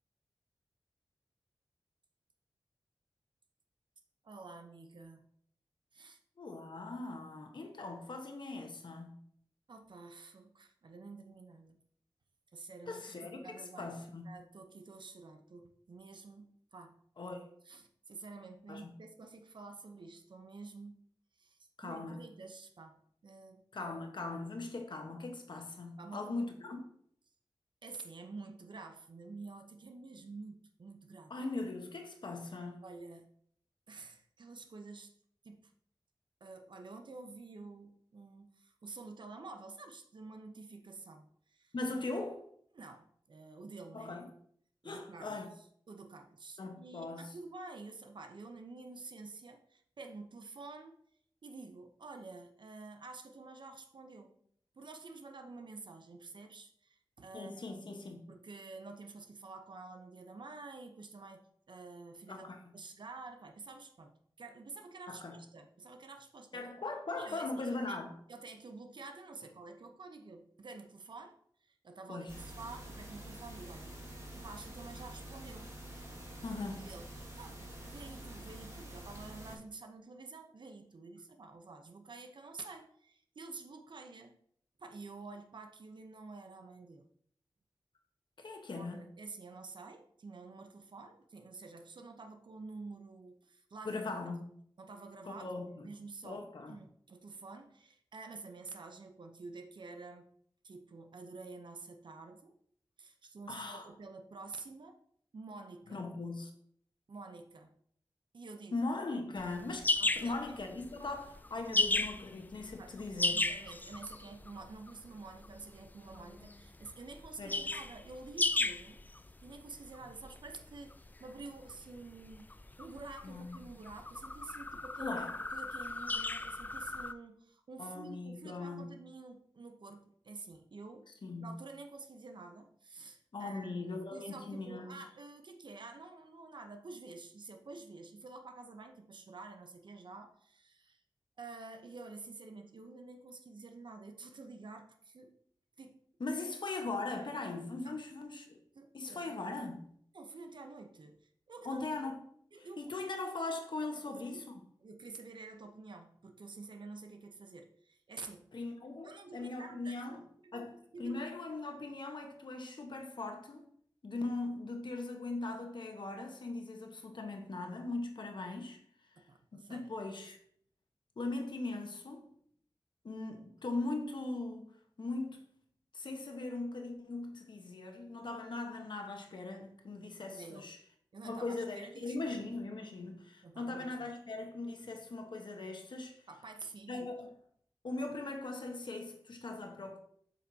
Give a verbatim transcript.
Olá, amiga. Olá, então, que vozinha é essa? Opa, fogo. Olha, nem dormi nada. A sério, A não consigo sério? O que é que nada se passa? bem. Estou aqui, estou a chorar. Estou mesmo, pá. Oi, Sinceramente, nem sei faz-me. se consigo falar sobre isto. Estou mesmo. Nem Calma, acreditas, pá. Eh, calma, calma, vamos ter calma. O que é que se passa? pá, uma Algo muito coisa. grave? É assim, é muito grave. Na minha ótica é mesmo muito, muito grave. Ai meu Deus, o que é que se passa? Olha, aquelas coisas tipo. eh, olha, ontem eu ouvi o, um- o som do telemóvel, sabes? De uma notificação. Mas o teu? Não, eh, o dele, Ok. né? O do Ai, Carlos. O do Carlos. não E ah, tudo posso. bem, eu, sei- pá, eu, na minha inocência, pego no telefone e digo: Olha, ah, acho que a tua mãe já respondeu. Porque nós tínhamos mandado uma mensagem, percebes? Sim, sim, sim, sim. Porque não tínhamos conseguido falar com ela no dia da mãe, e depois também ah, a filha dela a Ok, chegar. Pá, e pensávamos, pronto, que era- eu pensava que era a ok. resposta. Pensava que era a resposta. Certo, claro, claro, Não, é claro, uma assim, coisa ele banal. tem, ele tem aquilo bloqueado, eu não sei qual é que é o código. Eu peguei no telefone, ele estava ali Pois. no sofá, eu pego no telefone e digo, olha, pá, acho que também já respondeu. E Uhum. ele, ah, vê aí tu, vê aí tu. Ele estava mais interessado na televisão, vê aí tu. Eu disse, pá, ouve lá, desbloqueia que eu não sei. E ele desbloqueia. Pá, e eu olho para aquilo e não era a mãe dele. Quem é que era? É assim, eu não sei, tinha um número de telefone, tinha- ou seja, a pessoa não estava com o número lá Gravado. gravado, não estava gravado, Opa, mesmo só opa. hum, o telefone. Ah, mas a mensagem, o conteúdo é que era tipo: adorei a nossa tarde, estou ansiosa Ah, pela próxima, Mónica, não posso. Mónica. E eu digo, Mónica, mas ok, que- ele, Mónica, isso não está. Ai meu Deus, eu não acredito, nem sei o que pá, te dizer. sinceramente, eu nem sei quem é que me, não conheço uma Mónica, não sei quem é que me uma Mónica. Eu nem consegui dizer Pois. nada. Eu li aquilo e nem consegui dizer nada. Sabes, parece que me abriu assim um buraco, eu aqui num buraco. Eu senti assim, tipo aquele Claro. tudo a cair, né? Eu senti assim um, um Oh, frio, um frio a amiga. tomar conta de mim no, no corpo. É assim, eu na altura Sim. nem consegui dizer nada. Oh, amiga, Fui só lamento tipo, ah, imenso. eh, o que é que é? Ah, não, não, nada, depois vês. Disse eu, depois vês. E fui logo para a casa bem, tipo, a chorar, e não sei o quê, já. Ah, e olha, sinceramente, eu ainda nem consegui dizer nada. Eu estou-te a ligar porque fico Mas isso foi agora? Espera aí, vamos, vamos, vamos. Isso foi agora? não, foi ontem à noite. Eu, eu, Ontem à noite. E tu eu, ainda não falaste com ele sobre isso? eu queria saber era a tua opinião, porque eu sinceramente não sei o que é que é de fazer. É assim, eu Primeiro, não a dormi minha nada, eu opinião, não a- consegui dormir. primeiro a minha opinião é que tu és super forte de não de teres aguentado até agora sem dizeres absolutamente nada. Muitos parabéns. Epá, não sei. Depois, lamento imenso. Hum, Estou muito, muito sem saber um bocadinho o que te dizer. Não estava nada, nada à espera que me Nem eu. dissesses Eu não uma estava à coisa espera destas. disto. Imagino, imagino. Não Não estava estava nada à mesmo. espera que me dissesse uma coisa destas. Pá, pai de filhos. O meu primeiro conselho, se é isso que tu estás à procura,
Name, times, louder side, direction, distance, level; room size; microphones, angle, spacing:
voice 1, 4.2-5.2 5.9-6.2 9.7-11.8 12.5-14.0 14.2-17.0 17.6-21.0 21.4-23.9 26.0-26.5 27.8-31.4 32.8-33.3 33.9-35.1 35.4-35.7 36.4-41.7 42.7-44.2 44.8-45.4 45.9-51.0 51.4-54.4 54.8-57.8 58.3-64.1 64.4-66.7 67.2-68.0 68.3-74.0 74.3-75.7 76.7-77.1 77.4-84.4 84.8-87.1 88.7-94.0 94.8-95.6 95.8-100.3 100.6-102.5 103.0-105.0 105.3-106.0 107.1-107.7 108.3-108.7 110.0-110.6 112.8-113.0 113.3-119.0 119.4-122.5 122.8-125.2 125.5-131.1 131.4-133.7 134.1-141.0 141.4-145.4 145.8-146.0 147.8-148.0 148.7-149.3 150.1-151.8 152.5-153.1 154.1-154.5 154.8-158.5 159.0-160.7 160.9-161.3 169.2-169.9 180.3-180.7 181.1-182.3 183.4-184.1 186.3-187.1, right 3 dB, 70° right, 0.8 m, -49 dB
voice 2, 6.4-9.1 12.9-14.2 17.2-17.4 18.7-18.9 21.8-22.2 23.7-26.8 31.3-32.8 41.7-42.5 43.9-44.3 44.8-45.5 46.6-47.2 57.3-58.2 62.3-62.7 65.1-65.4 66.5-68.1 72.1-72.3 76.4-76.9 88.4-89.0 93.8-94.5 95.2-95.9 96.2-96.8 103.5-103.9 105.9-106.5 108.7-113.4 117.4-117.8 123.2-123.6 125.0-125.3 127.8-128.8 131.2-131.5 133.3-134.9 146.2-148.6 148.9-149.9 151.6-152.2 152.5-154.4 158.5-160.2 160.5-163.7 164.0-168.8 169.7-170.4 171.2-172.3 173.0-174.7 175.0-175.4 175.9-180.8 181.2-186.3 186.9-187.3 187.8-190.0, left 3 dB, 70° left, 1.1 m, -40 dB
sound 1, 72.3-79.6, right 1 dB, 35° right, 2.0 m, -47 dB
sound 2, 109.4-127.1, left 2 dB, 20° left, 0.4 m, -36 dB
7.5 x 5.7 x 2.8 m
cardioid pair, 50°, 8 cm